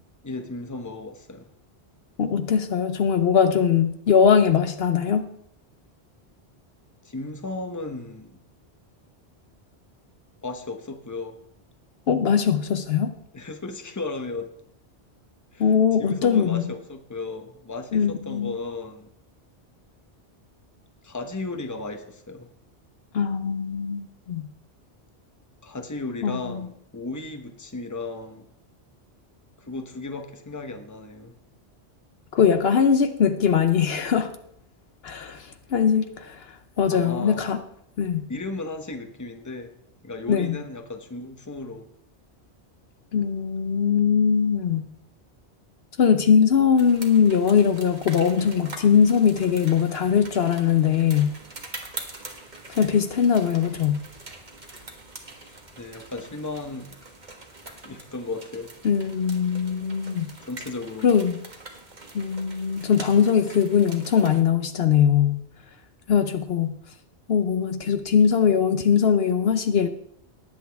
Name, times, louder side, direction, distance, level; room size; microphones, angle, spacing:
voice 1, 0.2-1.5 7.0-8.4 10.4-11.4 13.3-14.5 15.5-15.7 16.0-19.1 21.0-22.5 25.6-28.5 29.6-31.3 36.9-37.5 38.3-39.7 40.0-41.9 55.4-57.0 57.6-58.7 60.4-61.2, left 3 dB, 15° left, 1.0 m, -35 dB
voice 2, 2.2-5.2 12.1-13.1 15.6-16.6 17.9-18.5 23.1-24.5 26.2-26.7 32.3-34.3 35.0-37.6 38.0-38.2 40.3-40.6 43.1-44.8 46.0-51.3 52.7-54.0 58.8-60.3 61.0-61.4 62.1-65.4 66.1-66.7 67.3-69.9, left 7 dB, 65° left, 0.9 m, -21 dB
Hail Stones hitting tin, 46.8-64.4, right 2 dB, 40° right, 1.6 m, -44 dB
19.0 x 8.3 x 3.5 m
omnidirectional pair, 1.1 m